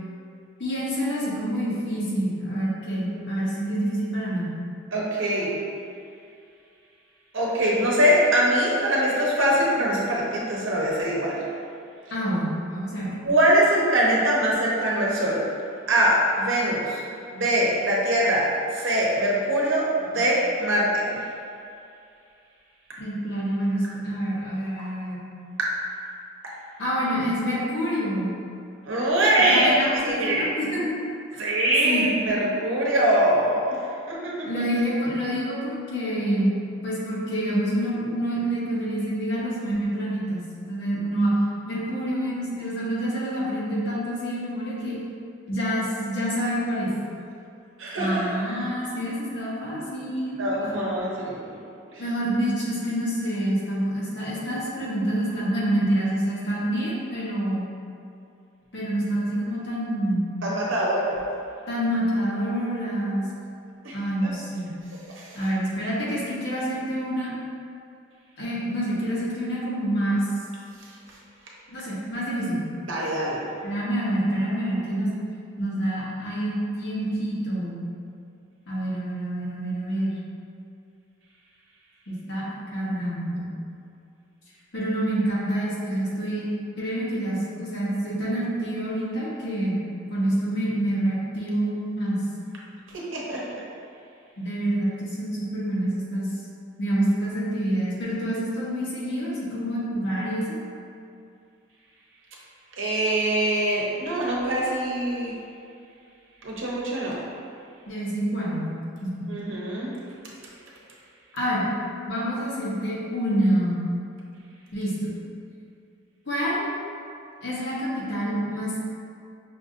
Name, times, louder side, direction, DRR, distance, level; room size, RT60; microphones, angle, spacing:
voice 1, 0.6-4.5 12.1-13.1 23.0-25.2 26.8-28.3 29.5-31.0 31.3-31.5 31.8-32.1 34.5-41.3 41.7-45.0 45.5-46.9 48.0-50.8 52.0-57.6 58.7-60.3 61.7-63.3 63.9-64.7 65.3-67.3 68.4-70.3 71.7-72.6 73.6-75.1 75.6-77.9 78.7-80.2 82.1-82.4 82.7-83.5 84.7-86.5 86.8-92.2 94.4-96.3 96.8-100.4 107.9-109.3 111.3-111.6 112.1-113.8 114.7-115.1 116.3-116.6 117.4-118.9, right 1 dB, 60° left, -8 dB, 1.1 m, -27 dB
voice 2, 4.9-5.6 7.3-11.4 13.2-15.4 15.9-17.0 17.3-18.5 18.7-21.3 24.8-24.9 25.6-25.7 28.9-29.7 30.0-30.5 31.4-33.8 34.1-34.5 47.8-48.2 50.4-51.5 51.9-52.0 60.4-61.2 63.8-64.0 64.2-64.3 65.2-65.4 72.9-73.4 92.9-93.6 102.8-105.3 106.4-107.2 109.3-109.9, right 1 dB, 80° right, -4 dB, 0.8 m, -23 dB
5.6 x 2.6 x 2.5 m, 2.5 s
head